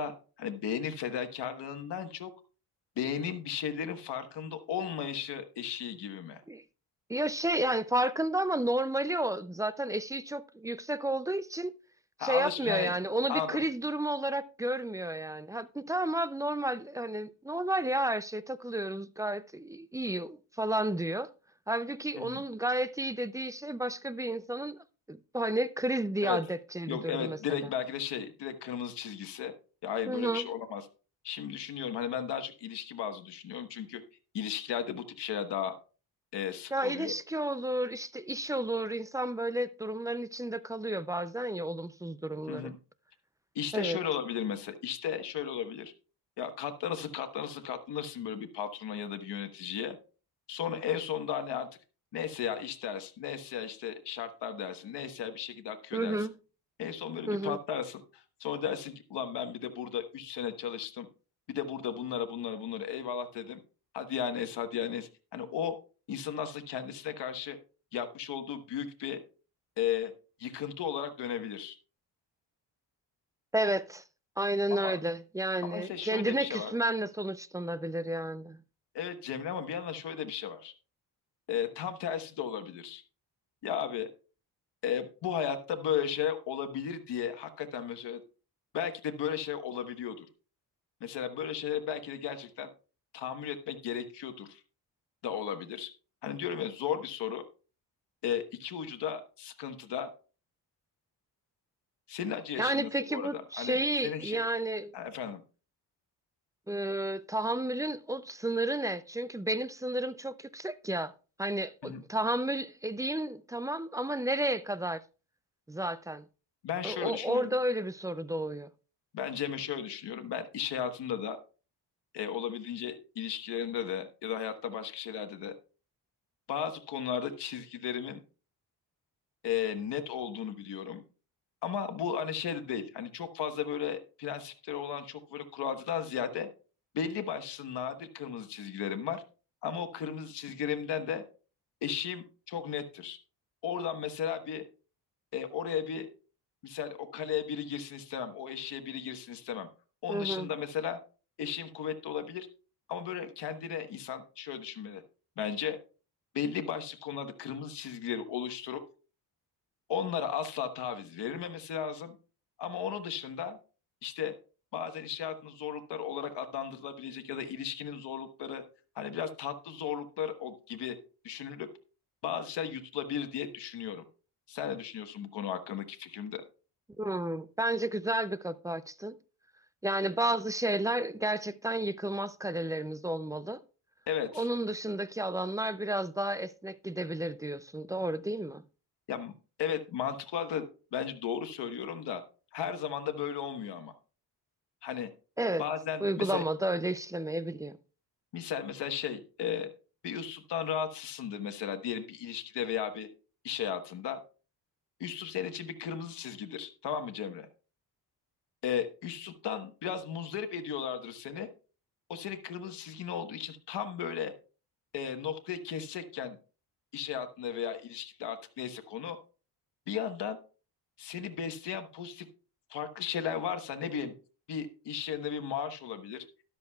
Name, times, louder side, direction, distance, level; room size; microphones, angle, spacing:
voice 1, 0.0-2.3 3.0-6.4 12.2-12.9 13.3-13.6 22.2-22.4 26.2-26.4 26.9-29.5 29.8-30.8 31.2-34.0 34.3-35.7 36.3-37.1 42.5-42.8 43.5-45.9 46.4-50.0 50.5-51.7 52.1-56.3 56.8-61.1 61.5-63.6 63.9-65.8 66.1-67.6 67.9-69.2 69.8-70.1 70.4-71.7 74.7-75.0 75.6-76.7 78.9-80.7 81.5-83.0 83.6-84.1 84.8-88.2 88.7-90.3 91.0-92.7 93.1-94.6 95.2-95.9 96.2-97.5 98.2-100.1 102.1-103.8 104.0-104.4 104.9-105.4 111.8-112.0 116.6-117.5 119.1-121.4 122.1-125.5 126.5-128.2 129.4-131.0 131.6-136.5 136.9-139.2 139.6-141.2 141.8-143.2 143.6-144.6 145.3-146.1 146.6-149.7 150.0-151.0 151.4-152.5 152.9-155.0 155.4-155.8 156.3-158.8 159.9-162.2 162.6-163.6 164.0-164.3 164.7-168.6 168.9-171.0 171.2-171.7 172.2-174.0 174.5-176.4 184.1-184.5 189.1-189.3 189.6-192.2 192.5-193.9 194.8-195.1 195.6-196.4 198.3-199.7 200.0-203.1 203.4-204.2 205.0-207.5 208.6-211.5 212.1-214.3 214.9-216.4 216.9-219.2 219.9-220.4 221.0-222.3 222.7-224.1 224.5-226.2, left 8 dB, 75° left, 1.3 m, -35 dB
voice 2, 7.1-11.7 12.2-21.3 21.7-24.8 25.1-27.6 30.1-30.5 36.7-42.7 43.7-44.0 55.9-56.3 57.3-57.6 73.5-74.0 74.4-78.6 102.6-104.9 106.7-111.1 111.4-115.0 115.7-116.2 116.8-118.7 150.1-150.5 177.0-179.2 179.8-183.6 184.3-188.6 195.4-195.6 196.0-197.8, right 1 dB, 10° right, 0.4 m, -32 dB
13.0 x 11.5 x 2.3 m
cardioid pair, 125°, 41 cm